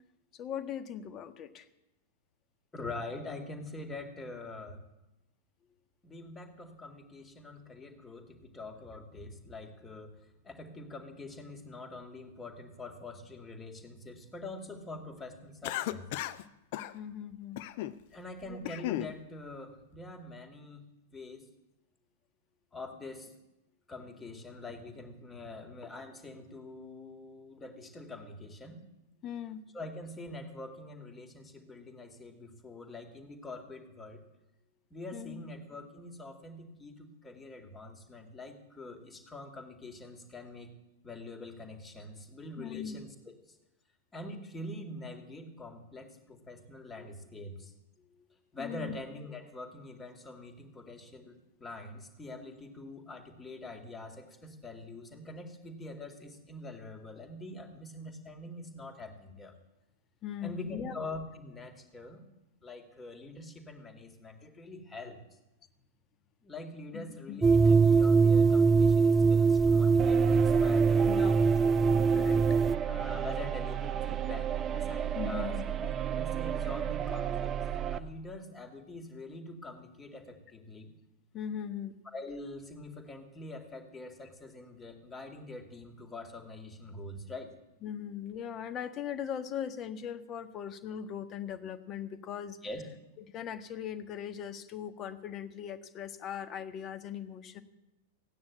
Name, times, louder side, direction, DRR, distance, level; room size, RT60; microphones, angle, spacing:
voice 1, 0.3-1.7 16.9-17.6 18.4-18.7 29.2-29.6 35.1-35.4 42.6-43.0 48.0-48.2 48.6-48.9 60.2-61.0 66.9-67.4 71.1-71.3 72.1-72.6 75.1-75.6 81.3-82.0 87.8-92.6 93.2-97.6, left 9 dB, 30° left, 9 dB, 1.4 m, -39 dB
voice 2, 2.7-4.8 6.0-10.2 10.4-16.1 18.1-20.8 21.1-21.5 22.7-23.3 23.9-28.8 29.7-34.2 34.9-40.7 41.0-43.6 44.1-47.7 48.5-59.5 60.4-62.2 62.6-65.2 66.4-71.5 72.8-77.6 77.9-80.9 82.1-87.5 92.6-92.8, left 2 dB, 15° left, 5 dB, 2.5 m, -45 dB
Cough, 15.6-16.4 16.7-16.9 17.6-18.0 18.4-19.1, left 14 dB, 50° left, 0.7 m, -35 dB
sound 1, 67.4-72.8, right 5 dB, 10° right, 0.4 m, -22 dB
sound 2, 70.0-78.0, right 9 dB, 25° right, 0.8 m, -34 dB
16.0 x 9.5 x 8.6 m, 0.94 s
figure-of-eight pair, 95°, 0 cm